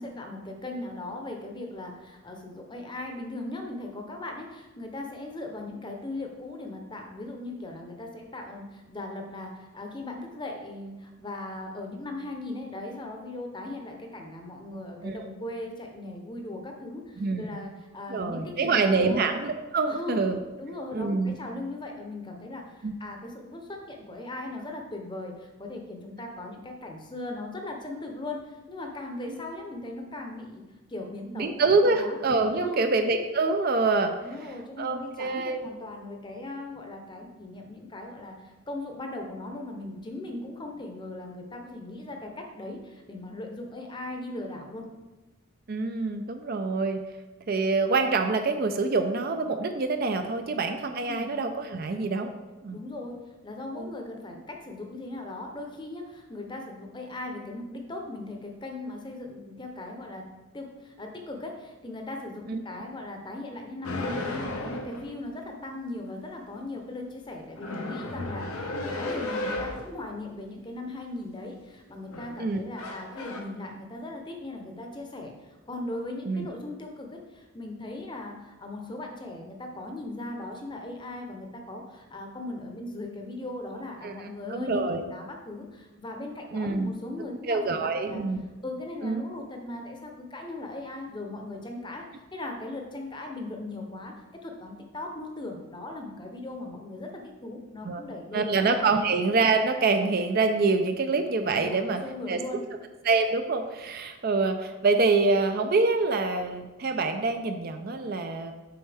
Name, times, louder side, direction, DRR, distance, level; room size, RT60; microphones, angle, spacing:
voice 1, 0.0-19.2 19.9-20.2 20.6-30.6 30.9-31.6 31.9-32.2 32.5-32.9 34.2-44.8 51.1-51.3 52.7-53.2 53.4-60.2 60.5-88.2 88.6-94.1 94.4-98.9 101.5-102.6, left 2 dB, 20° left, 2 dB, 0.7 m, -38 dB
voice 2, 17.2-17.6 18.1-20.4 20.9-21.3 22.8-22.9 29.3-29.4 31.3-34.1 34.8-35.6 45.7-47.0 47.5-52.3 52.6-52.8 53.8-53.9 62.5-62.6 72.4-72.6 76.3-76.5 84.0-84.1 84.5-85.0 86.5-86.9 87.5-88.4 89.0-89.3 97.8-98.0 98.3-102.0 102.3-102.4 103.0-108.5, right 3 dB, 45° right, 7 dB, 0.4 m, -26 dB
sound 1, 63.8-65.1 67.5-69.9 72.0-72.4 72.8-73.4, left 2 dB, 85° left, 0.9 m, -34 dB
7.7 x 5.4 x 3.4 m, 1.2 s
head